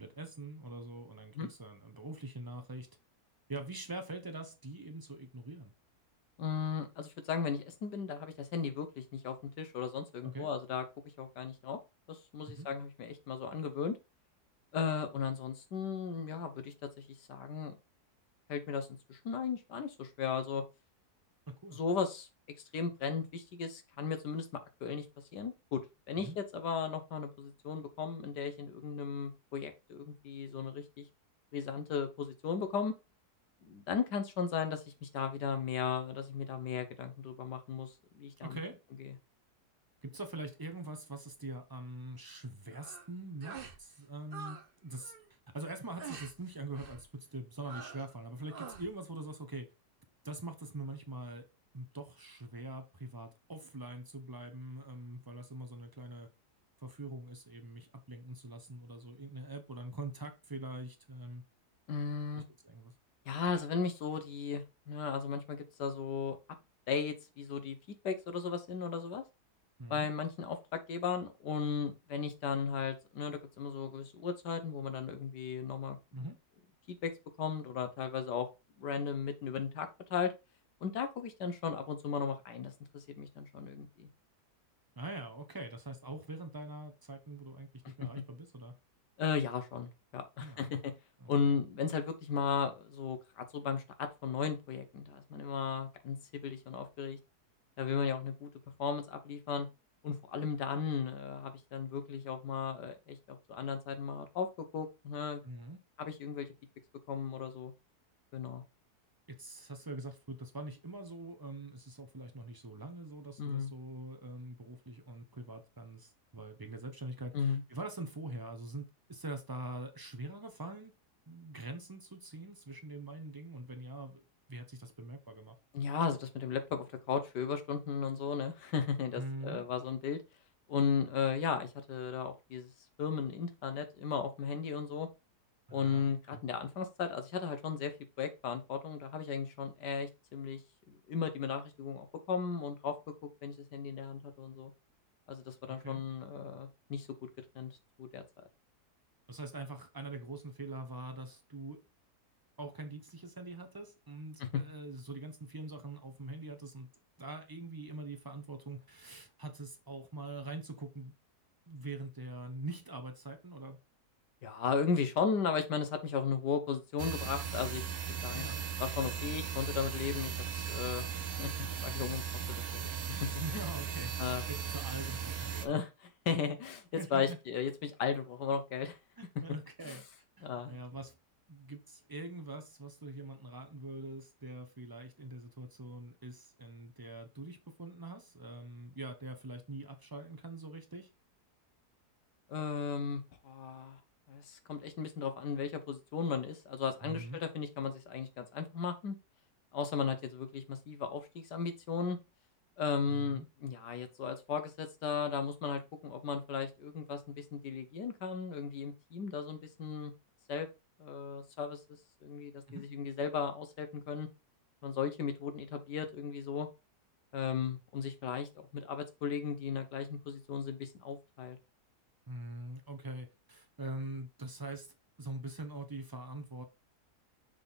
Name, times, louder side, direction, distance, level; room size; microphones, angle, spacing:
voice 1, 0.0-2.9 3.5-5.7 10.2-10.5 12.5-12.7 21.5-21.8 26.2-26.4 38.4-38.8 40.0-49.7 50.2-51.5 51.7-56.3 56.8-61.4 62.3-62.9 69.8-70.1 76.1-76.4 85.0-88.7 90.4-90.7 91.2-91.5 105.4-105.8 109.3-120.9 121.3-124.2 124.5-125.6 129.2-129.7 135.7-136.4 145.7-146.0 149.3-151.8 152.6-156.9 157.2-161.1 161.7-163.8 168.3-168.6 173.4-174.1 174.5-175.8 177.0-177.4 179.2-180.0 180.4-181.1 181.5-191.1 197.0-197.4 203.1-203.5 212.7-212.9 222.3-226.6, right 2 dB, 25° right, 0.5 m, -44 dB
voice 2, 6.4-10.8 11.2-11.8 12.1-14.0 14.7-17.7 18.5-20.6 21.7-22.3 22.7-25.0 25.3-25.8 26.1-31.1 31.5-32.9 33.6-38.6 61.9-62.4 63.3-66.4 66.9-67.8 68.0-69.2 69.9-76.0 76.9-77.1 77.4-78.5 78.8-80.3 80.8-84.1 89.2-90.9 91.3-97.2 97.8-98.5 98.8-99.7 100.0-104.5 104.7-105.4 106.0-106.5 107.1-107.7 108.3-108.6 113.4-113.7 117.3-117.6 125.7-130.2 130.7-132.7 133.0-135.1 135.7-140.6 140.9-143.0 143.4-144.7 145.3-147.3 147.5-147.7 148.0-148.2 154.4-154.6 164.4-167.9 168.2-168.5 168.8-171.1 171.4-172.2 172.5-173.6 174.2-174.4 175.6-179.0 179.9-180.0 180.4-180.8 192.5-194.0 194.3-199.1 199.7-202.2 202.8-210.1 210.5-210.7 211.0-211.8 212.2-214.3 214.8-216.7 217.3-221.6, left 6 dB, 85° left, 1.6 m, -36 dB
sound 1, 42.7-43.1 43.4-43.8 44.1-44.6 44.9-45.3 46.0-46.3 46.7-47.0 47.6-48.1 48.5-48.9, right 6 dB, 45° right, 0.8 m, -46 dB
sound 2, 167.0-175.7, right 7 dB, 65° right, 1.3 m, -37 dB
6.7 x 3.8 x 4.0 m
omnidirectional pair, 1.7 m